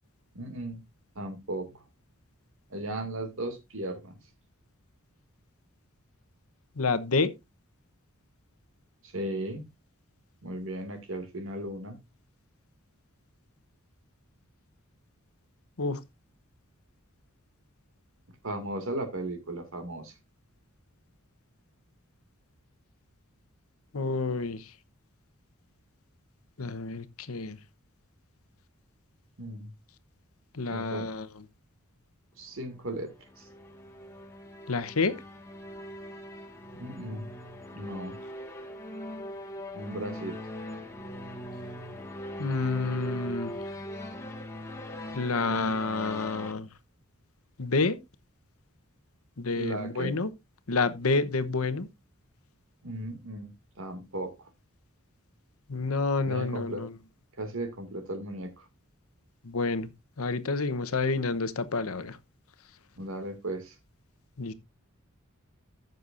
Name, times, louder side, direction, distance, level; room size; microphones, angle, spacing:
voice 1, 0.3-0.8 1.2-1.8 2.7-4.2 9.0-9.7 10.4-12.0 18.4-20.1 29.4-29.7 30.7-31.1 32.4-33.1 33.4-33.5 36.8-37.3 37.7-38.2 39.7-40.4 49.5-50.1 52.8-54.5 56.3-56.9 57.4-58.7 63.0-63.8, right 1 dB, 65° right, 2.3 m, -36 dB
voice 2, 6.8-7.3 15.8-16.0 23.9-24.6 26.6-27.6 30.5-31.3 34.7-35.2 42.4-43.5 45.1-46.7 47.6-48.0 49.4-50.3 50.7-51.9 55.7-56.9 59.4-59.9 60.2-62.2 64.4-64.5, left 3 dB, 75° left, 1.0 m, -29 dB
sound 1, 32.7-46.5, equal, 15° left, 1.7 m, -41 dB
15.0 x 6.7 x 2.6 m
head